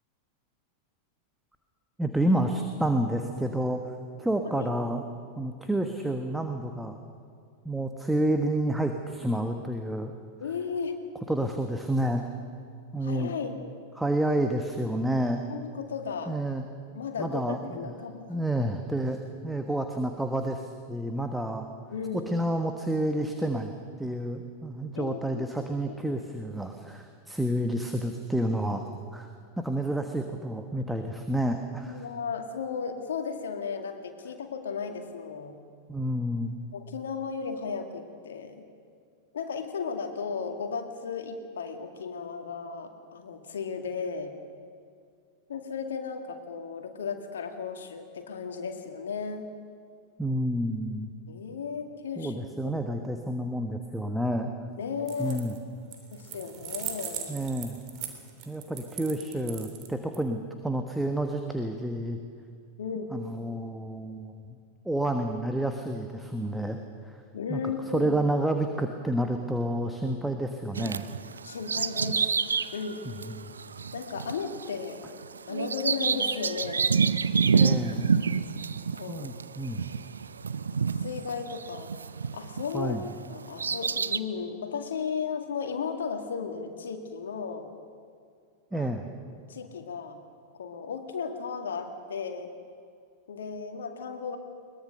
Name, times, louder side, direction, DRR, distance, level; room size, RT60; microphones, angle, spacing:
voice 1, 2.0-5.0 5.4-7.0 7.6-10.1 11.3-12.3 12.9-13.3 14.0-15.4 16.3-16.6 17.2-17.6 18.3-21.7 22.3-23.7 24.0-29.3 29.6-32.0 35.9-36.6 50.2-51.1 52.2-54.5 55.2-55.5 57.3-57.8 58.5-62.2 63.1-64.6 64.8-67.2 67.5-67.6 67.9-71.1 73.3-73.5 77.5-78.1 79.1-79.9 82.7-83.0 88.7-89.0, right 1 dB, 5° right, 5 dB, 1.3 m, -29 dB
voice 2, 10.4-11.0 13.0-13.6 15.5-16.4 16.9-18.4 21.9-22.3 24.9-26.1 31.9-35.6 36.7-38.6 39.3-44.3 45.5-49.5 51.3-52.4 52.6-52.8 54.8-55.4 56.1-57.4 62.8-63.1 67.3-68.1 71.4-72.2 72.7-73.1 73.9-75.0 75.5-76.9 79.0-79.3 81.0-83.0 83.3-87.7 88.7-88.9 89.3-90.2 90.6-92.5 93.3-94.4, left 6 dB, 65° left, 6 dB, 2.1 m, -35 dB
sound 1, 55.0-55.6 55.9-60.2, right 9 dB, 40° right, 3.3 m, -39 dB
Bird vocalization bird call bird song, 70.8-82.8 83.3-84.2, right 5 dB, 75° right, 0.6 m, -28 dB
22.0 x 21.0 x 6.6 m, 2.3 s
figure-of-eight pair, 90°, 0 cm